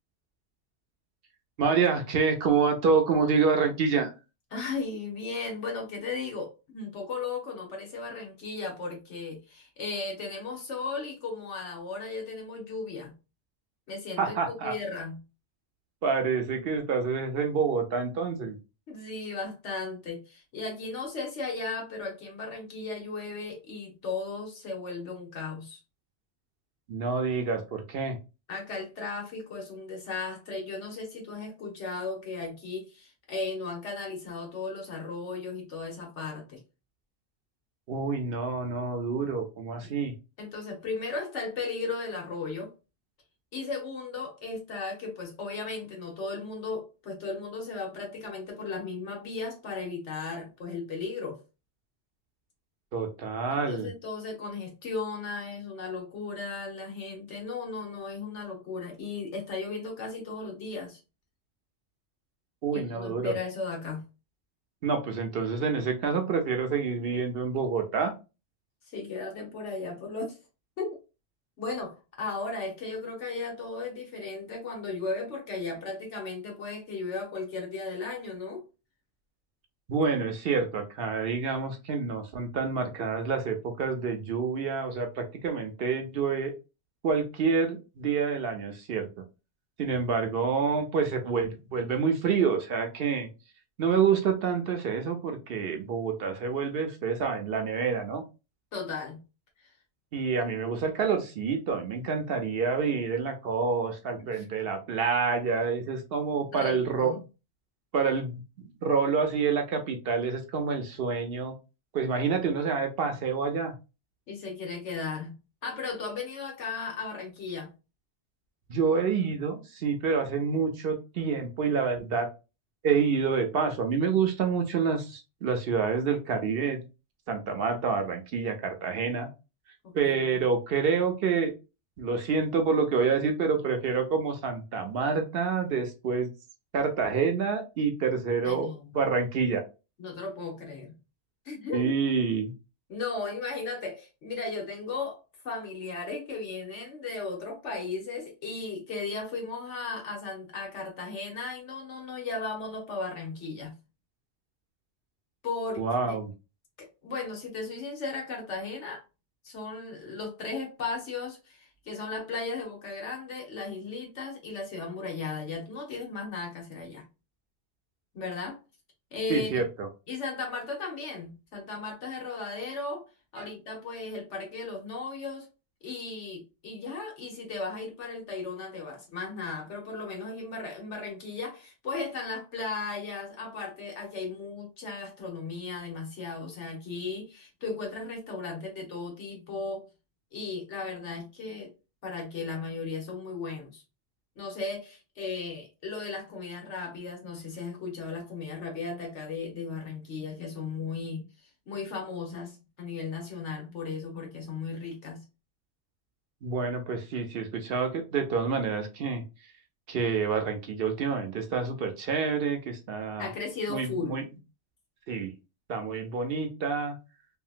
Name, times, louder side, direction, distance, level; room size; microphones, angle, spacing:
voice 1, 1.6-4.1 14.2-14.7 16.0-18.6 26.9-28.2 37.9-40.1 52.9-53.9 62.6-63.3 64.8-68.2 79.9-86.5 87.0-89.1 89.8-93.3 93.8-98.2 100.1-107.1 107.9-108.4 108.8-111.5 111.9-113.7 118.7-122.3 122.8-126.9 127.3-129.3 129.9-131.5 132.0-136.3 136.7-138.7 138.9-139.6 141.7-142.5 155.8-156.3 169.3-169.9 173.4-173.5 206.4-209.2 209.9-213.3 213.7-214.2 215.1-215.3 215.7-217.0, right 5 dB, 60° right, 0.7 m, -27 dB
voice 2, 4.5-13.1 13.9-15.2 18.9-25.8 28.5-36.6 39.8-39.9 40.4-42.7 43.5-51.4 53.5-61.0 62.7-64.1 68.8-70.4 70.8-71.0 71.6-78.6 98.7-99.2 99.6-99.7 104.3-104.4 106.5-107.2 114.3-117.7 129.8-130.4 138.4-138.9 140.0-140.9 141.4-141.9 142.9-145.2 145.4-153.7 155.4-156.2 156.8-159.0 159.4-167.0 168.1-168.6 169.1-169.6 170.1-173.0 173.3-175.5 175.8-189.8 190.3-191.7 192.0-193.8 194.4-205.2 213.2-214.3, left 4 dB, 85° left, 1.4 m, -36 dB
2.8 x 2.7 x 2.4 m
omnidirectional pair, 1.2 m